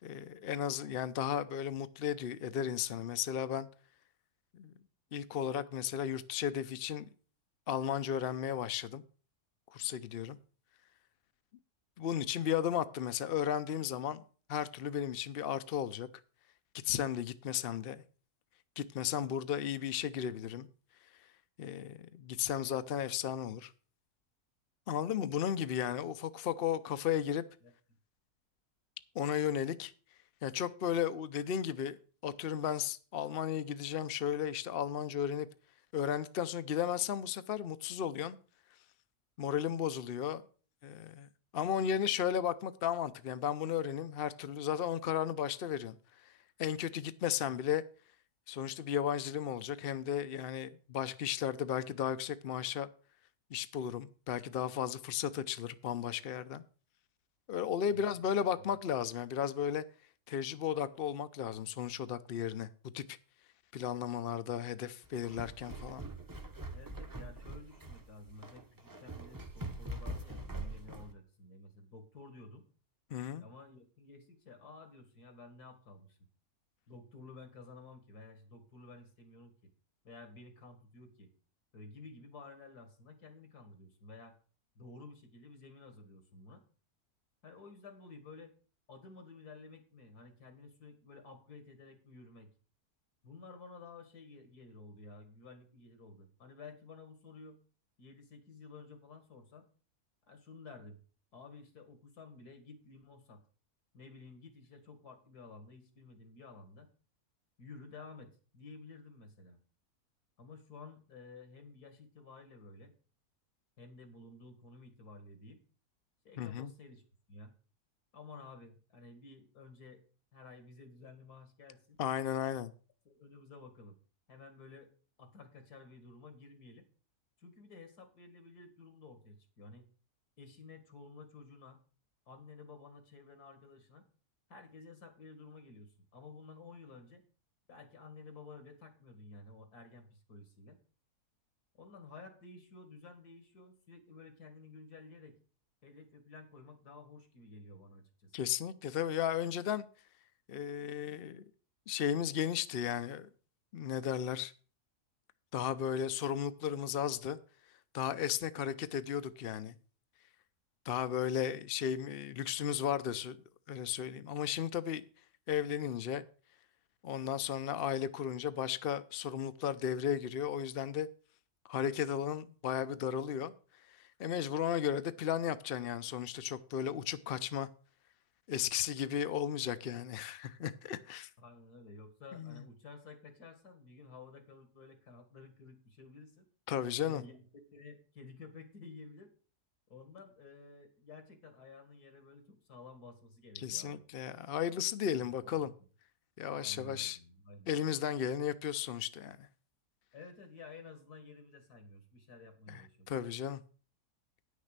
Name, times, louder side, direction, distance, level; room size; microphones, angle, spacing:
voice 1, 0.0-3.7 4.5-4.7 5.1-7.1 7.7-9.0 9.7-10.4 12.0-14.2 14.5-16.1 16.8-18.0 18.8-20.7 21.6-23.7 24.9-27.4 29.1-29.9 30.4-35.5 35.9-38.4 39.4-40.4 40.8-46.0 46.2-46.3 46.6-47.8 48.5-52.9 53.5-56.6 57.5-59.8 60.3-62.7 62.9-63.2 63.7-66.1 73.1-73.5 116.4-116.7 122.0-122.7 148.3-149.9 150.5-151.4 151.9-153.3 153.7-154.5 155.5-157.4 157.9-159.8 160.9-163.4 163.7-165.1 165.5-166.2 167.0-171.1 171.7-173.5 173.9-177.7 178.5-181.3 182.3-182.6 186.7-187.2 193.6-195.7 196.4-197.2 197.7-199.5 202.7-202.8 203.1-203.6, left 9 dB, 55° left, 0.6 m, -34 dB
Walking down Stairs, 65.0-71.1, right 1 dB, 15° right, 0.7 m, -43 dB
voice 2, 66.7-72.7 73.4-76.2 76.9-79.5 80.0-81.3 81.7-84.4 84.8-86.6 87.4-88.6 88.9-92.5 93.2-97.6 98.0-99.7 100.3-101.0 101.3-103.4 103.9-106.9 107.6-109.6 110.4-112.9 113.8-115.6 116.2-117.0 117.3-117.6 118.1-120.0 120.3-122.0 123.1-124.0 124.3-124.9 125.2-126.9 127.4-129.9 130.4-131.8 132.3-134.1 134.5-137.2 137.7-140.8 141.7-145.4 145.8-148.4 181.4-186.5 187.0-189.3 189.9-194.0 195.2-195.7 196.5-197.7 200.1-203.1, left 3 dB, 80° left, 2.4 m, -53 dB
9.6 x 6.6 x 6.6 m
omnidirectional pair, 1.6 m